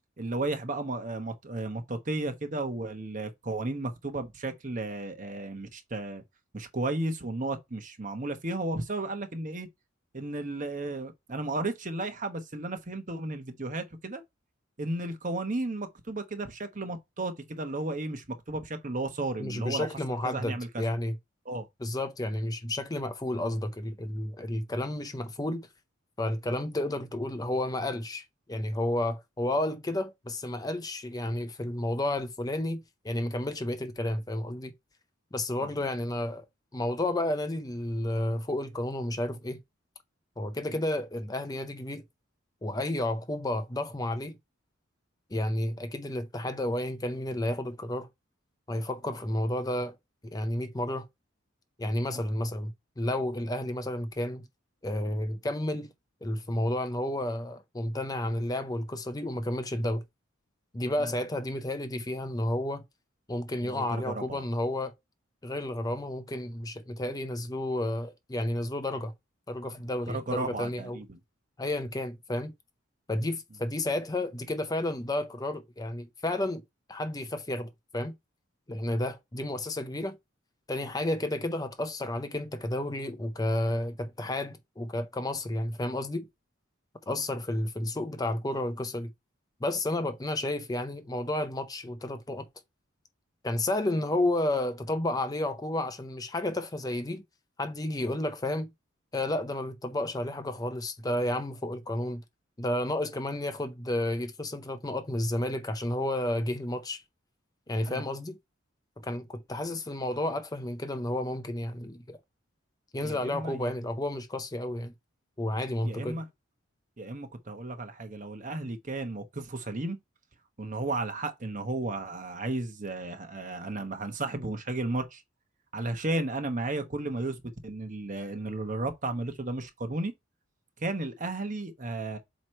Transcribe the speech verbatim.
اللوائح بقى م- مط- مطاطية كده، والقوانين مكتوبة بشكل آه، مش تا- مش كويس، والنقط مش معمولة فيها. هو بسبب قال لك ان ايه، ان ال- آه، انا ما قريتش اللائحة، بس اللي انا فهمته من الفيديوهات وكده ان القوانين مكتوبة كده بشكل مطاطي كده، اللي هو ايه، مش مكتوبة بشكل اللي هو صارم، مش اللي هو لو بشكل حصل كذا محدد هنعمل كذا. يعني. اه. بالظبط، يعني مش بشكل مقفول قصدك، ال ال الكلام مش مقفول. فالكلام تقدر تقول هو ما قالش، يعني هو هو قال كده بس ما قالش يعني في الموضوع الفلاني، يعني ما كملش بقية الكلام، فاهم قصدي؟ بس برضه يعني انا موضوع بقى نادي ال- فوق القانون ومش عارف ايه، هو كده كده الاهلي نادي كبير، واي عقوبة ضخمة عليه يعني اكيد الاتحاد او ايا كان مين اللي هياخد القرار هيفكر في الموضوع ده يعني مية مرة. يعني مثلا مثلا لو الاهلي مثلا كان آه، كمل في موضوع ان هو ممتنع عن اللعب والقصه دي وما كملش الدوري، دي بقى مم. ساعتها دي متهيألي دي فيها ان هو ممكن يقع يزيد عليه عقوبه، الغرامات. ان هو غير الغرامه ممكن مش متهيألي ينزلوه، آه، يعني ينزلوه درجه درجه في الدوري، درجة درجه رابعة تانية او تقريبا. ايا كان، فاهم؟ فدي مم. فدي ساعتها دي كده فعلا ده قرار يعني فعلا حد يخاف ياخده، فاهم؟ لان ده دي مؤسسه كبيره. تاني حاجه كده كده هتاثر عليك انت كدوري وك كاتحاد وكمصر، يعني فاهم قصدي؟ هتاثر في ال... في السوق بتاع الكوره والقصه دي. بس انا ب... انا شايف يعني موضوع الماتش والثلاث نقط كان سهل ان هو تطبق عليه عقوبه، عشان مش حاجه تافهه زي دي حد يجي يقول لك، فاهم؟ آه لا ده ما بيتطبقش عليه حاجه خالص، ده يا عم فوق القانون، ده ناقص كمان ياخد آه، يتخصم ثلاث نقط من الزمالك عشان هو جه الماتش، يعني فاهم مم. قصدي؟ فكان كنت حاسس في الموضوع اتفه من كده، ان هو ممكن يعني ينزل يا عليه اما عقوبه، يعني العقوبه مش قاسيه قوي يعني، وعادي يا منطقيه. اما يا اما كنت هقول لك على حاجه، لو الاهلي كان موقفه سليم، وان هو على حق، ان هو عايز آه، آه، انا ما هنسحب ومش هاجي الماتش علشان انا معايا كل ما يثبت ان ال- ان اللي الرابطه عملته ده مش قانوني، كان الاهلي آه،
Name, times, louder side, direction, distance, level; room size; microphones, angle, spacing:
voice 1, 0.2-6.2 6.5-9.7 10.1-14.2 14.8-19.9 20.2-20.8 21.4-21.7 35.6-35.7 52.1-52.2 61.0-61.1 63.6-64.4 70.1-71.2 107.9-108.0 113.0-113.7 115.8-116.3 117.0-120.0 120.6-125.2 125.7-127.4 127.6-130.1 130.8-132.2, right 2 dB, 40° right, 1.0 m, -34 dB
voice 2, 19.4-21.2 21.8-25.7 26.2-34.7 35.3-36.5 36.7-39.6 40.4-42.0 42.6-44.4 45.3-48.1 48.7-50.0 50.2-51.1 51.8-54.4 54.8-55.9 56.2-60.0 60.7-62.8 63.3-64.9 65.4-69.1 69.5-71.0 71.6-72.5 73.1-76.6 76.9-78.1 78.7-80.2 80.7-86.3 87.1-89.1 89.6-92.4 93.4-97.2 97.6-98.7 99.1-102.2 102.6-107.0 107.7-108.4 109.0-112.2 112.9-114.9 115.4-116.2, left 1 dB, 20° left, 0.6 m, -31 dB
7.6 x 3.1 x 4.3 m
head